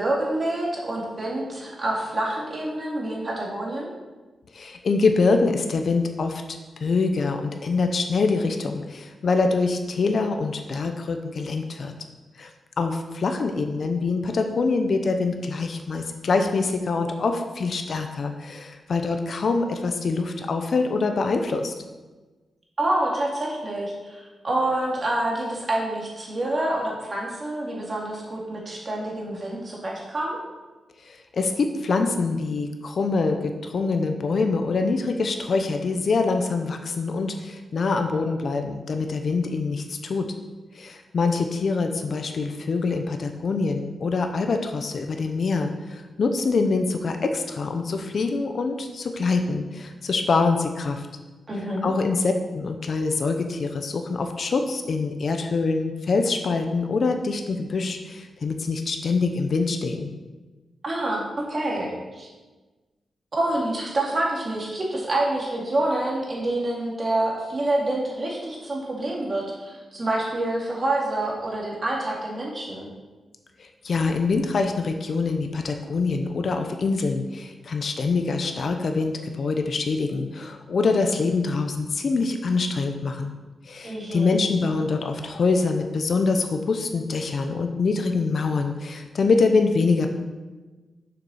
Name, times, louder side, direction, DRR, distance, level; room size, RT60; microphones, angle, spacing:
voice 1, 0.0-3.9 22.8-30.4 51.5-51.9 60.8-62.3 63.3-72.9 83.8-84.4, right 1 dB, 30° right, -3 dB, 2.5 m, -27 dB
voice 2, 4.5-6.4 6.8-11.9 12.4-12.5 12.8-21.7 31.0-40.3 40.7-51.1 51.8-60.1 73.6-83.3 83.6-90.1, left 4 dB, 50° left, 5 dB, 0.8 m, -25 dB
7.0 x 7.0 x 6.4 m, 1.2 s
wide cardioid pair, 150°, 0 cm